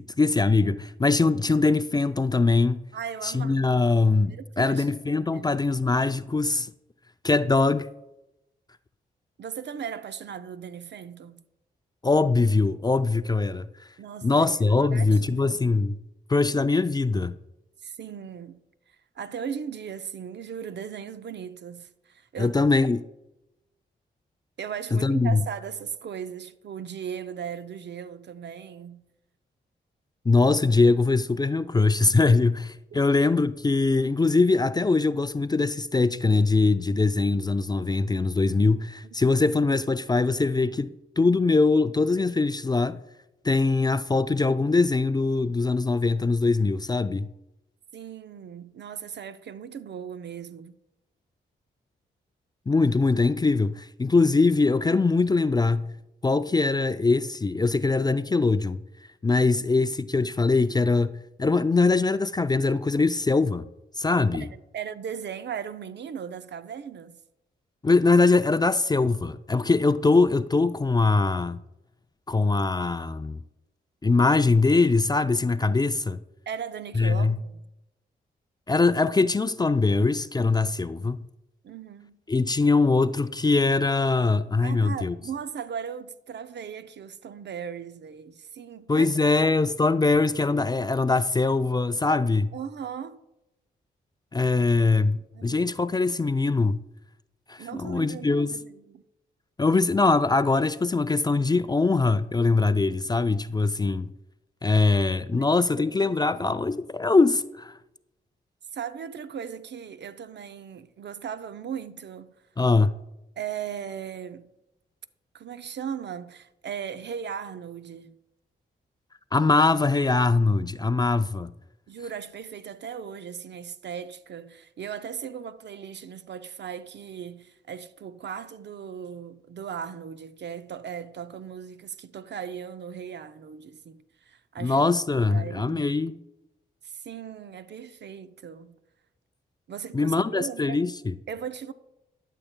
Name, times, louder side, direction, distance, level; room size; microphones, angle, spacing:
voice 1, 0.0-2.8 3.2-6.7 7.2-7.9 12.0-13.7 14.2-16.0 16.3-17.3 22.4-23.0 24.9-25.4 30.3-43.0 43.4-47.3 52.7-55.9 56.2-58.8 59.2-63.6 64.0-64.5 67.8-71.6 72.3-73.4 74.0-76.2 77.0-77.4 78.7-81.2 82.3-85.2 88.9-92.5 94.3-96.8 97.5-98.6 99.6-104.1 104.6-107.8 112.6-112.9 119.3-121.5 134.6-136.2 139.9-141.1, left 3 dB, 20° left, 0.4 m, -22 dB
voice 2, 2.9-4.1 4.4-5.6 9.4-11.4 14.0-15.7 17.8-18.6 18.9-22.5 24.6-29.0 32.9-33.1 47.9-50.8 64.4-67.2 76.5-77.6 81.6-82.2 84.6-89.3 92.5-93.2 95.3-95.8 97.6-99.0 105.3-106.4 108.7-112.3 113.4-114.5 115.3-118.2 121.9-134.9 135.3-135.9 136.8-138.8 139.7-140.8 141.3-141.7, right 7 dB, 55° right, 0.5 m, -38 dB
12.5 x 6.6 x 2.2 m
supercardioid pair, 40°, 21 cm